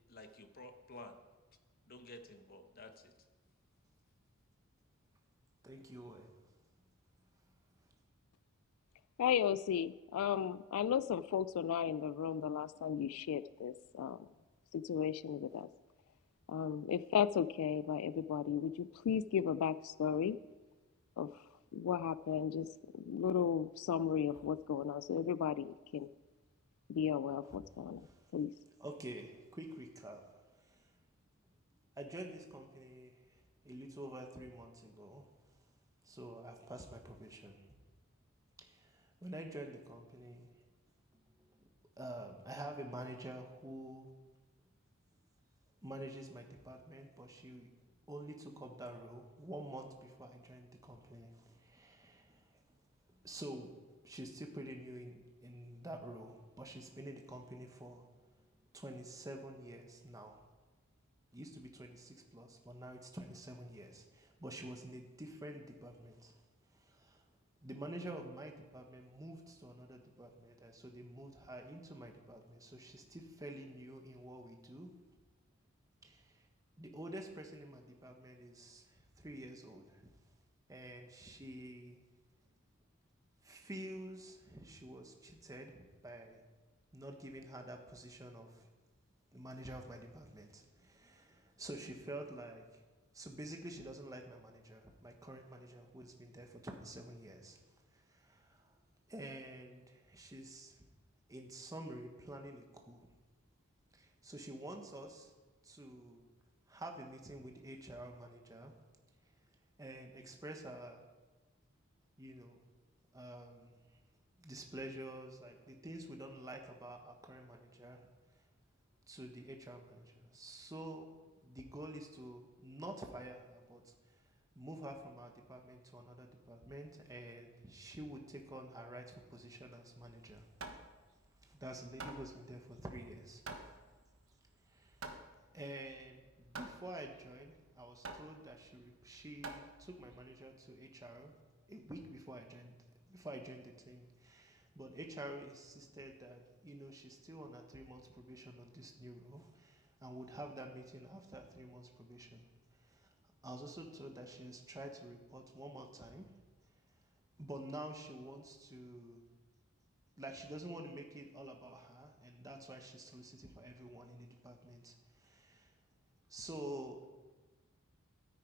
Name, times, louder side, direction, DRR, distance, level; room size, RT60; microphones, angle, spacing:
voice 1, 0.1-1.2 1.9-3.1, left 2 dB, 45° left, 7 dB, 1.0 m, -52 dB
voice 2, 5.6-6.3 28.0-28.3 28.8-31.0 31.5-31.6 32.0-35.3 36.0-37.8 38.6-40.5 41.4-41.7 42.0-44.1 45.8-52.8 53.1-53.7 54.0-58.3 58.7-60.4 61.3-66.4 66.7-67.2 67.6-74.9 76.0-76.5 76.8-80.1 80.7-82.0 83.4-86.4 86.9-88.7 89.3-92.7 93.1-97.6 97.9-98.7 99.1-100.8 101.3-103.1 103.9-105.3 105.6-106.2 106.7-108.7 109.8-111.0 112.2-112.6 113.1-114.0 114.4-118.1 119.1-121.1 121.4-124.2 124.5-130.5 131.4-133.8 134.7-135.0 135.5-141.3 141.7-142.7 143.1-152.5 152.8-153.1 153.4-156.3 157.4-159.2 160.2-165.7 166.3-167.1, right 1 dB, 15° right, 3 dB, 1.2 m, -49 dB
voice 3, 9.2-14.2 14.7-15.7 16.5-20.4 21.2-21.3 21.7-22.7 22.9-26.1 26.9-28.0 28.3-28.5, left 8 dB, 85° left, 17 dB, 0.3 m, -35 dB
Hammer, 130.0-140.2, right 3 dB, 70° right, 1.3 m, -50 dB
13.0 x 9.5 x 4.7 m, 1.2 s
head